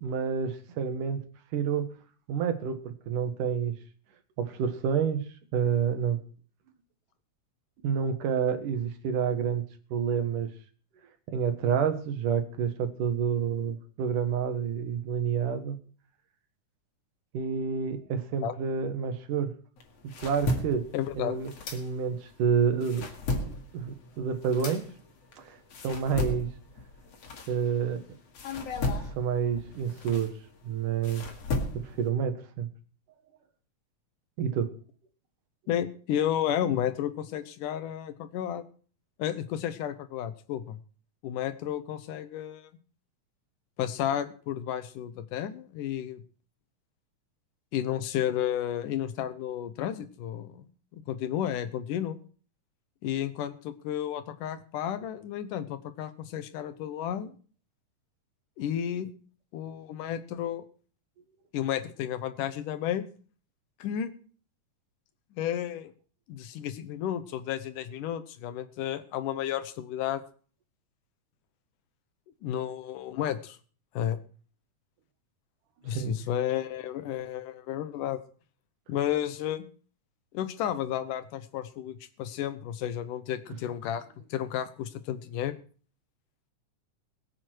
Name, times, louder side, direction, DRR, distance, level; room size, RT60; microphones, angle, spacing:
voice 1, 0.0-1.2 1.5-1.9 2.3-3.7 4.4-6.2 7.8-9.7 9.9-10.5 11.3-15.8 17.3-19.5 20.2-20.9 21.1-23.1 23.4-24.9 25.4-25.6 25.8-26.5 27.5-28.0 29.2-30.3 30.6-31.3 31.8-32.7 34.4-34.7 75.8-76.3, right 7 dB, 85° right, 8 dB, 3.1 m, -29 dB
sound 1, 19.8-22.3 22.7-28.0 28.3-32.1, left 2 dB, 55° left, 3.1 m, -34 dB
voice 2, 20.9-21.4 35.7-38.6 39.2-40.8 41.2-42.7 43.8-46.2 47.7-50.6 50.9-52.2 53.0-57.3 58.6-59.1 59.5-60.6 61.5-63.1 63.8-64.1 65.3-65.9 66.3-70.2 72.4-73.6 73.9-74.2 75.8-78.2 78.9-79.6 80.3-84.0 84.3-85.6, left 10 dB, 90° left, 12 dB, 2.7 m, -32 dB
21.5 x 8.6 x 4.6 m, 0.42 s
omnidirectional pair, 3.6 m